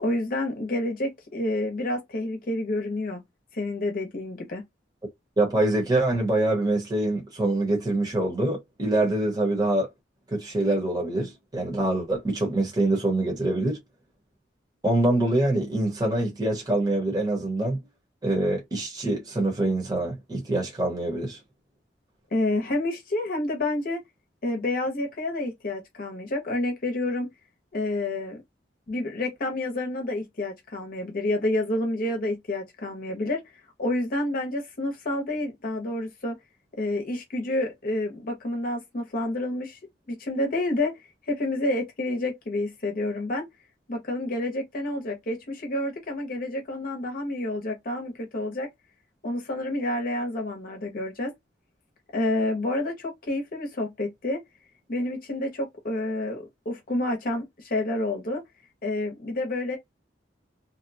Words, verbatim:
O yüzden gelecek e, biraz tehlikeli görünüyor senin de dediğin gibi. Yapay zeka hani bayağı bir mesleğin sonunu getirmiş oldu. İleride de tabii daha kötü şeyler de olabilir. Yani daha da birçok mesleğin de sonunu getirebilir. Ondan dolayı yani insana ihtiyaç kalmayabilir. En azından e, işçi sınıfı insana ihtiyaç kalmayabilir. E, hem işçi hem de bence e, beyaz yakaya da ihtiyaç kalmayacak. Örnek veriyorum, e, bir reklam yazarına da ihtiyaç kalmayabilir ya da yazılımcıya da ihtiyaç kalmayabilir. O yüzden bence sınıfsal değil, daha doğrusu e, iş gücü e, bakımından sınıflandırılmış biçimde değil de hepimizi etkileyecek gibi hissediyorum ben. Bakalım gelecekte ne olacak? Geçmişi gördük ama gelecek ondan daha mı iyi olacak, daha mı kötü olacak? Onu sanırım ilerleyen zamanlarda göreceğiz. Ee, bu arada çok keyifli bir sohbetti. Benim için de çok e, ufkumu açan şeyler oldu. Ee, bir de böyle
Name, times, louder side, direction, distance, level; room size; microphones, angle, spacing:
voice 1, 0.0-3.2 3.5-4.6 22.3-24.0 24.4-27.3 27.7-28.4 28.9-36.4 36.8-39.8 40.1-43.5 43.9-48.7 49.2-51.3 52.1-54.4 54.9-58.4 58.8-59.8, left 1 dB, 50° left, 0.7 m, -29 dB
voice 2, 5.4-9.9 10.3-13.8 14.8-17.8 18.2-21.4, right 2 dB, 20° right, 1.0 m, -25 dB
2.7 x 2.1 x 2.6 m
head